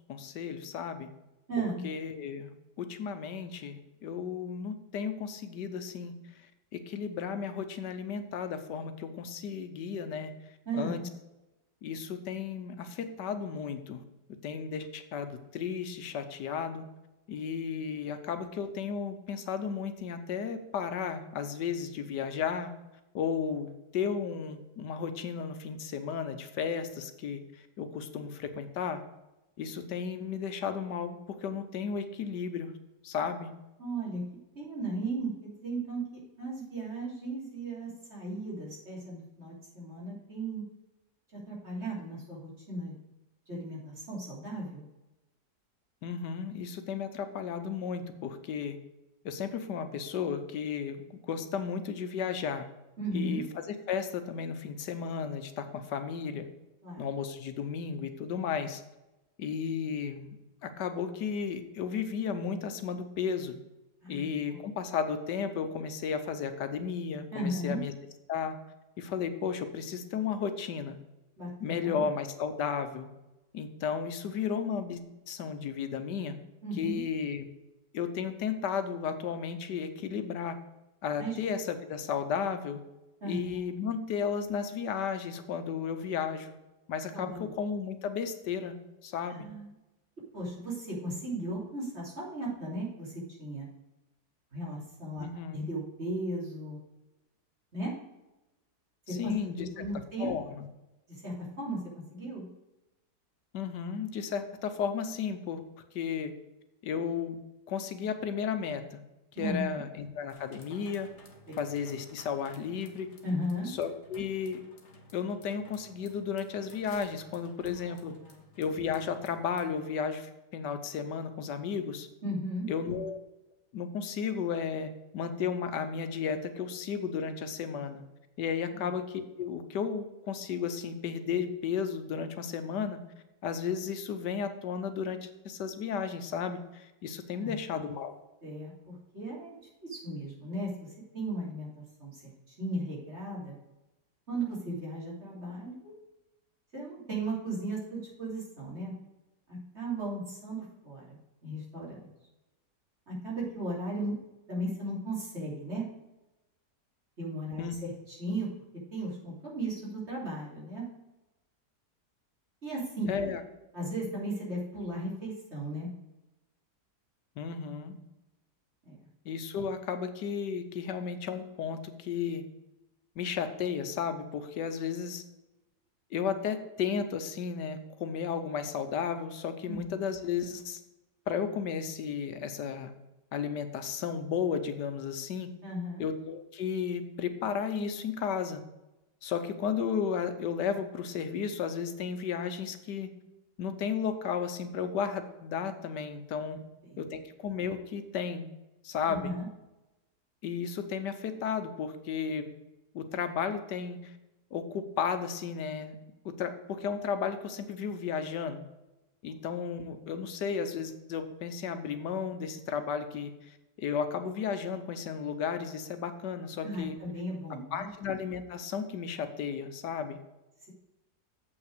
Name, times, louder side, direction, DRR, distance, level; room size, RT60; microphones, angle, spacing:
voice 1, 0.1-1.1 1.6-6.1 6.7-10.3 10.7-11.0 11.8-14.0 14.4-16.9 17.3-22.7 23.1-29.0 29.6-32.7 33.0-33.5 46.0-48.8 49.2-52.7 53.1-56.5 57.0-58.8 59.4-60.4 60.6-63.5 64.1-67.9 68.3-68.6 69.0-71.0 71.6-73.1 73.5-75.0 75.3-76.4 76.7-77.5 77.9-80.6 81.0-82.8 83.2-86.5 86.9-88.7 89.0-89.5 95.2-95.6 99.1-99.8 100.2-100.7 103.5-105.6 105.9-106.3 106.8-107.4 107.7-109.0 109.4-111.1 111.6-113.1 113.7-114.6 115.1-118.1 118.6-122.1 122.7-123.2 123.7-128.0 128.4-133.0 133.4-138.1 157.6-157.7 163.1-163.4 167.4-168.0 169.2-172.4 173.2-175.2 176.1-180.8 181.3-182.9 183.3-185.5 186.0-188.6 189.2-193.1 193.6-196.6 197.0-198.5 198.8-199.3 200.4-202.5 202.9-204.1 204.5-206.0 206.4-208.6 209.2-217.0 217.7-220.2, left 7 dB, 85° left, 9 dB, 1.5 m, -34 dB
voice 2, 1.5-1.9 10.7-11.1 33.8-34.2 34.6-36.0 36.4-40.6 41.3-42.9 43.5-44.8 53.0-53.4 56.8-57.1 64.0-64.6 67.3-67.8 71.4-72.1 76.6-77.0 81.2-81.4 83.2-83.6 87.1-87.5 89.4-89.7 90.3-93.7 94.5-96.8 97.7-97.9 99.1-100.3 101.1-102.4 109.4-109.7 111.5-111.6 113.2-113.7 117.6-118.0 118.3-118.4 122.2-122.7 128.8-128.9 137.4-137.5 138.4-140.9 141.1-142.2 142.5-143.5 144.3-145.9 146.7-148.9 149.5-152.1 153.1-154.2 154.5-155.9 157.2-158.5 158.9-160.9 162.6-163.1 163.7-165.9 168.8-169.0 179.7-179.8 185.6-186.1 196.5-197.1 199.1-199.5 216.6-217.9, right 1 dB, 40° right, -5 dB, 3.5 m, -36 dB
sound 1, 110.3-119.8, left 1 dB, 45° left, 1.5 m, -56 dB
7.5 x 5.9 x 6.6 m, 0.99 s
omnidirectional pair, 1.8 m